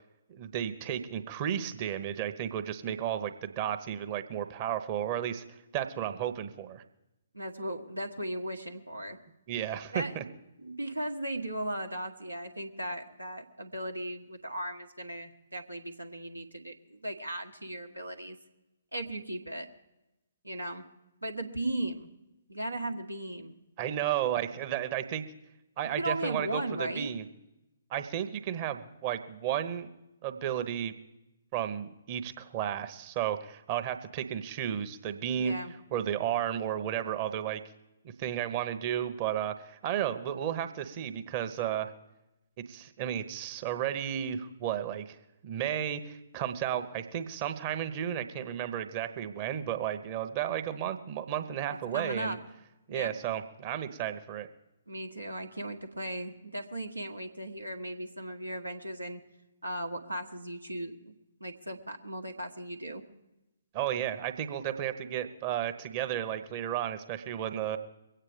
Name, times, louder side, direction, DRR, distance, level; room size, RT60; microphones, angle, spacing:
voice 1, 0.3-5.4 5.7-6.8 9.5-10.2 23.8-25.3 25.8-27.2 27.9-29.9 30.2-30.9 31.5-35.5 35.9-37.6 38.2-41.9 42.7-45.2 45.4-52.4 52.9-54.5 63.7-67.8, right 10 dB, 30° right, 9 dB, 1.0 m, -33 dB
voice 2, 7.3-9.2 9.9-10.1 10.6-18.4 18.9-19.7 20.4-20.8 21.2-22.1 22.5-23.5 25.8-27.1 35.3-35.7 51.7-52.4 52.9-53.1 54.9-59.2 59.6-61.1 61.4-63.0, right 1 dB, 85° right, 3 dB, 1.3 m, -37 dB
22.5 x 8.9 x 5.1 m, 0.94 s
figure-of-eight pair, 130°, 0 cm